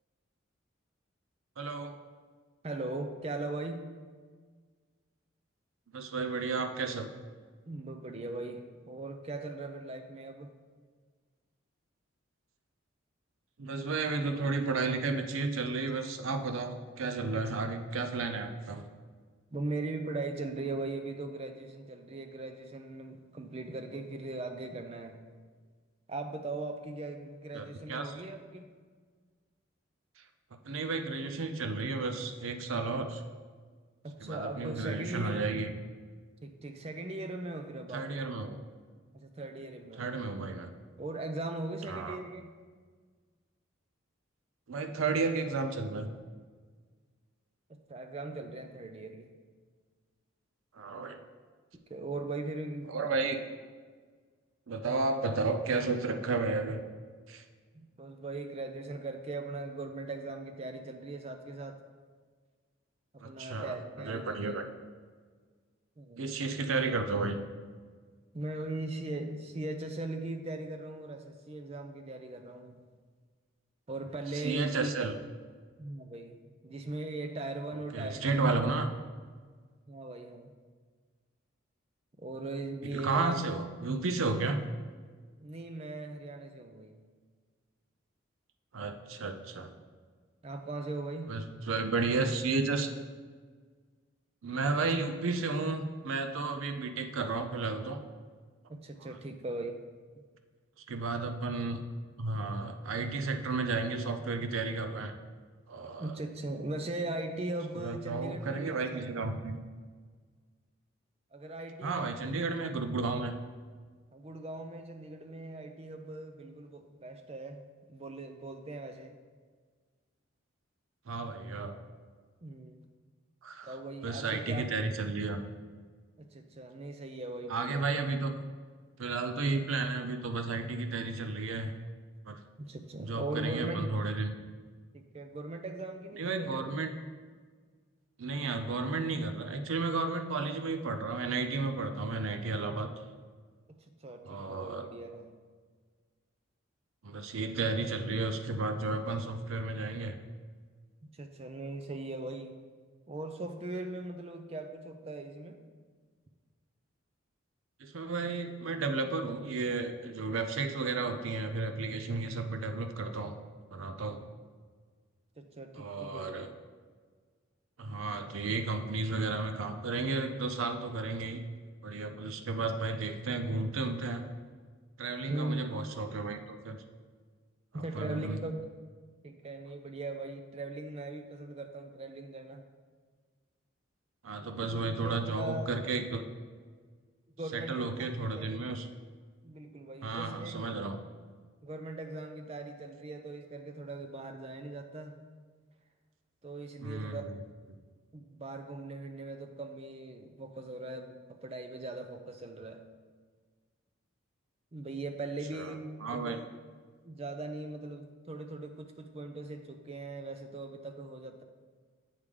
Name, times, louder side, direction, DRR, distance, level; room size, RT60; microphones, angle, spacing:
voice 1, 1.6-1.9 5.9-7.1 13.6-18.9 27.5-28.2 30.6-33.2 34.2-35.7 37.9-38.6 40.0-40.7 41.9-42.2 44.7-46.1 50.7-51.2 52.9-53.4 54.7-56.8 57.3-57.4 63.2-64.6 66.2-67.4 74.3-75.1 77.9-78.9 82.9-84.6 88.7-89.7 91.3-92.9 94.4-98.0 99.0-99.1 100.9-101.8 102.2-105.2 105.7-106.1 107.8-109.6 111.8-113.3 121.1-121.8 123.4-123.8 124.0-125.4 127.5-128.3 129.0-131.7 132.3-132.4 133.0-134.3 136.2-136.9 138.2-142.9 144.2-144.8 147.0-150.2 157.8-163.3 163.7-164.2 165.7-166.5 167.8-171.4 171.8-174.2 175.0-176.8 177.9-178.4 184.2-186.2 187.5-188.9 190.0-191.0 196.8-197.3 205.5-205.7 206.0-206.4, right 3 dB, 80° right, 8 dB, 0.5 m, -33 dB
voice 2, 2.6-3.9 7.7-10.5 17.3-17.4 19.5-25.2 26.1-28.7 34.0-35.6 36.4-38.1 39.1-40.0 41.0-42.5 47.7-49.3 51.9-53.1 57.7-61.8 63.1-64.7 66.0-66.4 68.3-72.8 73.9-75.0 75.8-78.4 79.9-80.5 82.2-83.4 85.4-87.0 90.4-91.4 98.7-99.8 106.0-109.2 111.3-112.2 114.1-119.1 122.4-122.8 123.6-124.7 126.2-127.9 132.6-133.9 134.9-136.8 143.7-145.3 151.0-152.6 153.1-155.6 165.4-166.4 175.3-175.7 177.7-178.7 179.2-182.7 184.4-185.7 187.4-188.6 189.4-190.7 191.6-195.2 196.4-197.3 198.1-202.8 204.7-206.5 207.0-211.4, right 2 dB, 30° right, 6 dB, 0.4 m, -40 dB
8.1 x 3.6 x 4.9 m, 1.5 s
head